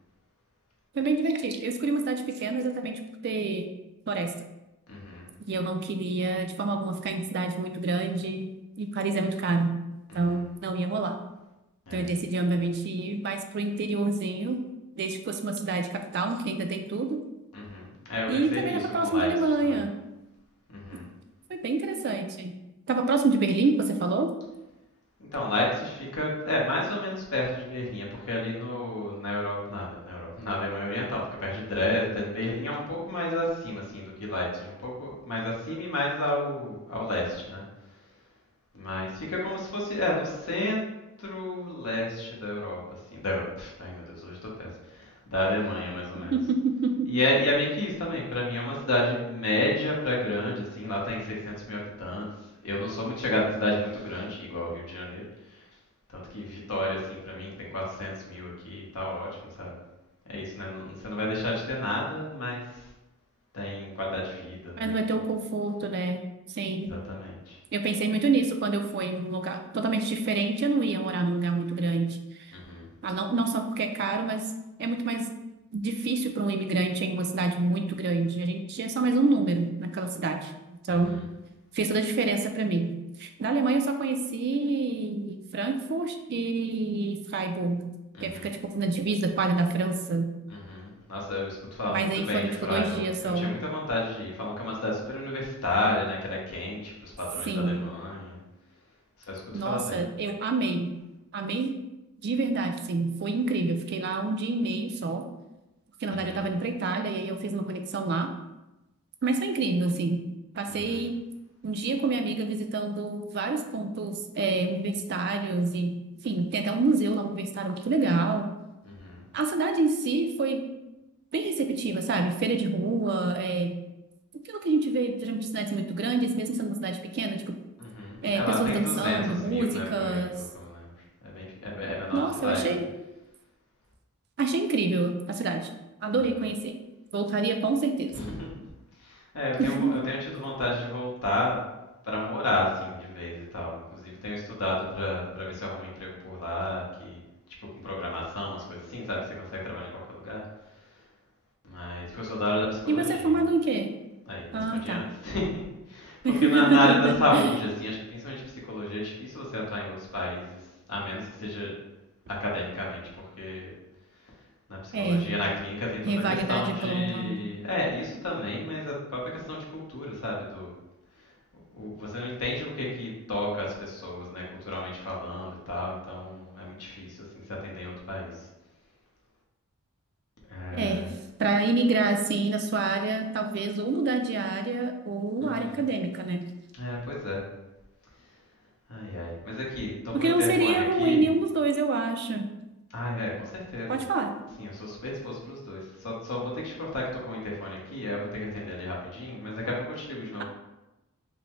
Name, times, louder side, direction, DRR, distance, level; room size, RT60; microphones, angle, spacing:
voice 1, 0.9-3.7 4.1-4.4 5.5-8.5 8.8-9.7 10.1-11.2 11.9-14.6 15.0-17.2 18.3-19.9 21.5-22.5 22.9-24.3 46.1-47.1 64.8-66.2 66.5-66.9 67.7-72.2 73.0-74.4 74.8-75.3 75.7-81.1 81.7-82.9 83.2-87.9 88.2-90.3 91.9-93.6 97.5-97.8 99.5-100.9 101.3-101.7 102.2-105.2 106.0-108.3 109.2-110.2 110.5-111.1 111.6-116.0 116.2-118.5 119.3-120.6 121.3-123.8 124.5-127.5 128.2-130.3 132.1-132.9 134.4-135.7 136.0-136.8 137.1-138.1 139.6-140.0 152.9-153.9 154.5-155.0 156.2-157.5 164.9-165.3 166.1-167.4 180.7-181.0 181.4-186.5 190.1-192.5 193.9-194.3, right 3 dB, 45° right, 6 dB, 0.3 m, -27 dB
voice 2, 4.9-5.3 10.3-10.4 11.9-12.1 17.5-19.3 19.6-19.8 20.7-21.1 25.3-37.6 38.7-40.8 41.2-42.8 43.1-46.4 47.1-52.3 52.6-55.2 56.1-59.3 59.6-59.8 60.2-62.6 63.5-64.9 66.9-67.6 72.5-72.9 88.2-88.5 90.5-98.4 99.3-100.1 106.1-106.4 110.7-111.0 119.0-119.2 127.8-130.9 131.2-132.6 138.1-138.6 139.0-141.6 142.0-147.2 147.8-150.4 151.6-153.4 154.3-155.6 155.9-160.6 160.9-161.7 162.3-163.0 163.4-163.7 164.7-170.7 171.7-177.2 177.5-178.3 180.4-181.1 185.4-185.8 186.8-187.4 188.9-191.3 192.9-194.0 194.6-200.4, left 1 dB, 85° left, -3 dB, 1.0 m, -31 dB
5.2 x 2.1 x 3.1 m, 0.97 s
head